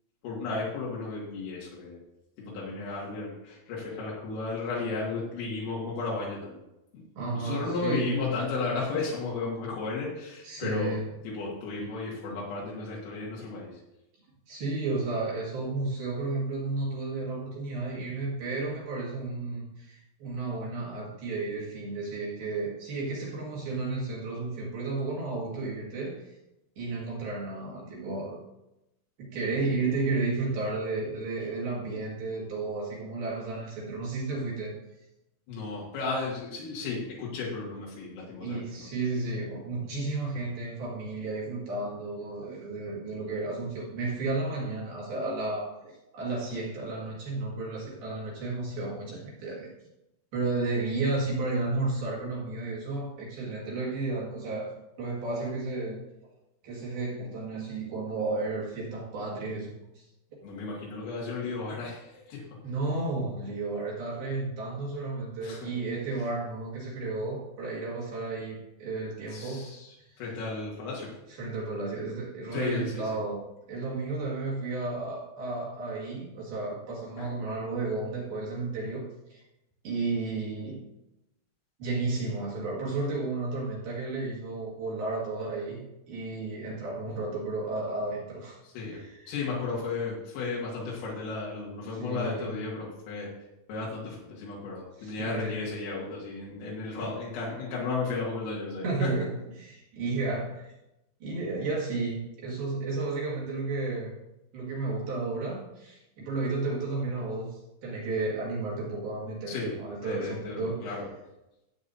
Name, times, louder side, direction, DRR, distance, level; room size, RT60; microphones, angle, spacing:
voice 1, 0.2-2.0 2.4-6.6 6.9-7.0 7.3-10.9 11.2-13.8 35.5-38.9 40.2-40.5 47.8-47.9 60.4-62.5 65.4-65.7 69.3-71.2 72.5-73.2 77.2-77.3 88.6-93.3 93.7-99.1 109.5-111.1, left 3 dB, 75° left, -6 dB, 4.7 m, -34 dB
voice 2, 7.2-8.2 10.4-11.1 14.5-26.2 26.8-28.4 29.2-34.8 38.4-49.7 50.3-56.0 56.6-60.0 62.6-69.6 71.4-79.4 79.8-80.8 81.8-88.6 88.9-89.3 92.0-92.5 95.0-95.6 98.8-100.7 101.2-104.2 104.5-110.8, right 3 dB, 55° right, -4 dB, 3.3 m, -33 dB
15.5 x 8.7 x 2.8 m, 0.91 s
omnidirectional pair, 5.9 m